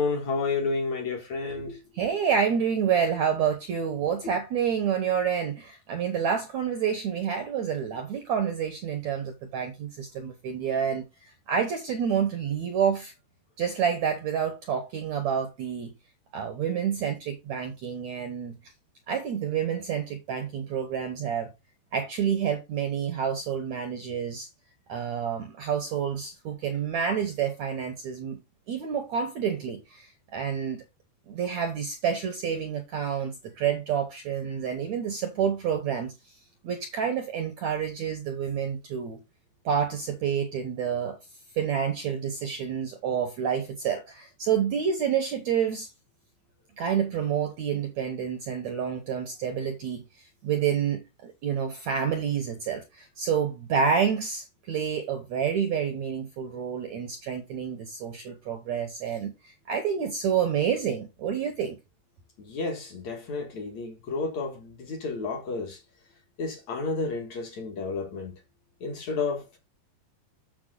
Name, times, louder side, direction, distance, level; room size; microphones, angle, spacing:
voice 1, 0.0-1.8 4.2-4.3 62.4-65.8 66.4-68.3 68.8-69.6, left 4 dB, 55° left, 2.4 m, -31 dB
voice 2, 1.9-13.1 13.6-15.9 16.3-18.6 19.1-21.5 21.9-24.5 24.9-28.4 28.7-30.8 31.3-36.4 36.6-39.2 39.7-41.2 41.5-45.9 46.8-50.0 50.4-61.8, right 7 dB, 65° right, 1.8 m, -28 dB
7.6 x 6.9 x 3.7 m
omnidirectional pair, 4.6 m